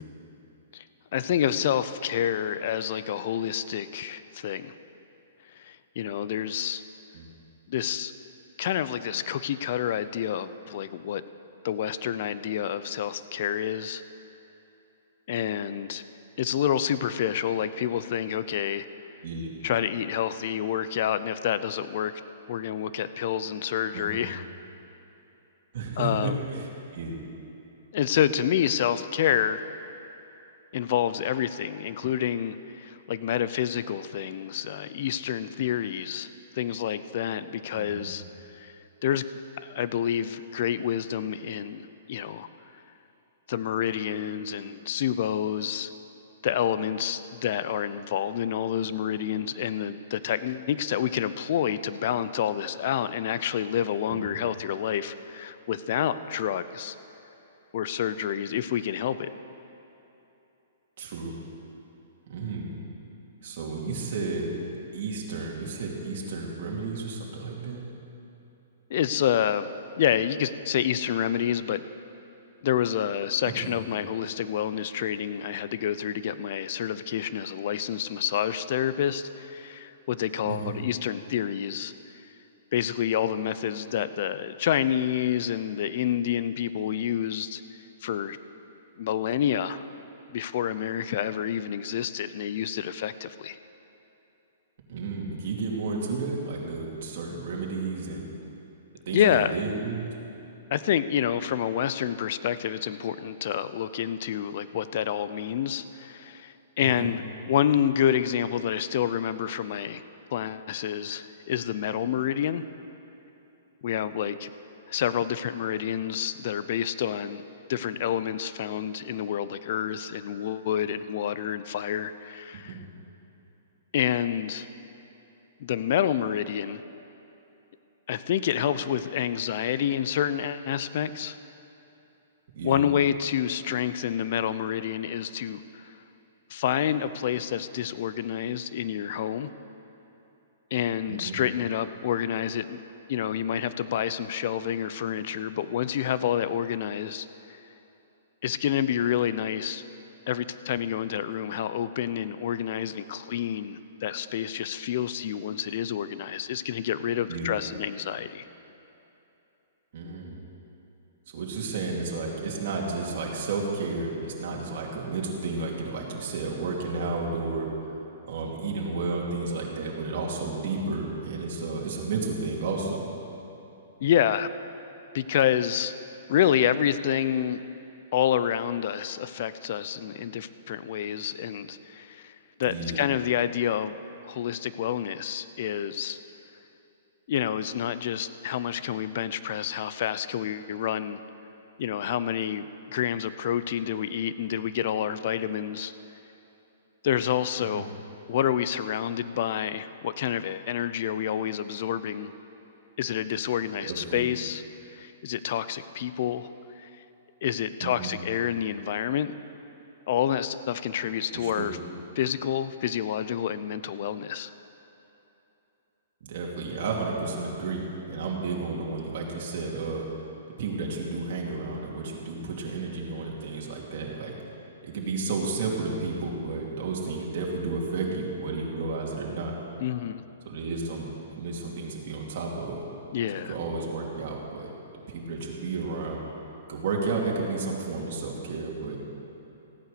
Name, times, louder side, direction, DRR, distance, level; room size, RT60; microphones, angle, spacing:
voice 1, 1.1-4.7 5.6-6.8 7.7-8.1 8.6-11.2 11.6-14.0 15.3-16.0 16.4-18.9 19.6-22.1 22.5-24.4 26.0-26.4 27.9-29.6 30.7-36.3 36.5-38.2 38.5-38.7 39.0-39.2 39.6-42.5 43.5-45.9 46.4-56.9 57.7-59.3 68.9-69.7 70.0-71.8 72.6-81.9 82.7-87.6 88.0-88.4 89.0-89.8 90.3-93.6 99.1-99.5 100.7-110.0 110.3-112.6 113.8-114.5 114.9-117.4 117.7-122.8 123.9-124.7 125.6-126.8 128.1-131.4 132.6-135.8 136.5-139.5 140.7-142.8 143.1-147.3 148.4-149.8 150.3-158.4 174.0-174.5 175.1-175.9 176.3-177.6 178.1-182.3 182.6-184.0 184.2-186.2 187.3-191.2 191.8-195.9 197.0-197.9 198.3-202.3 203.0-204.6 204.9-206.5 206.8-206.9 207.4-209.3 210.1-211.8 212.2-214.5 229.8-230.2 233.1-233.5, left 10 dB, 55° left, 14 dB, 0.5 m, -28 dB
voice 2, 25.7-27.2 37.7-38.1 54.1-54.2 61.0-61.3 62.3-62.7 63.4-64.5 64.9-67.8 73.6-73.7 80.5-80.7 94.9-98.3 99.1-100.0 106.8-107.1 122.7-122.8 132.5-132.8 141.1-141.4 157.3-157.5 159.9-160.4 161.3-167.7 168.3-173.0 182.7-183.0 197.6-197.8 203.8-204.2 207.8-208.1 211.4-211.7 216.2-220.1 220.6-224.3 224.8-229.5 230.4-231.1 231.4-232.8 233.3-236.2 236.7-239.0, right 3 dB, 55° right, -2 dB, 2.8 m, -32 dB
15.0 x 9.2 x 6.8 m, 2.9 s
hypercardioid pair, 150°, 0 cm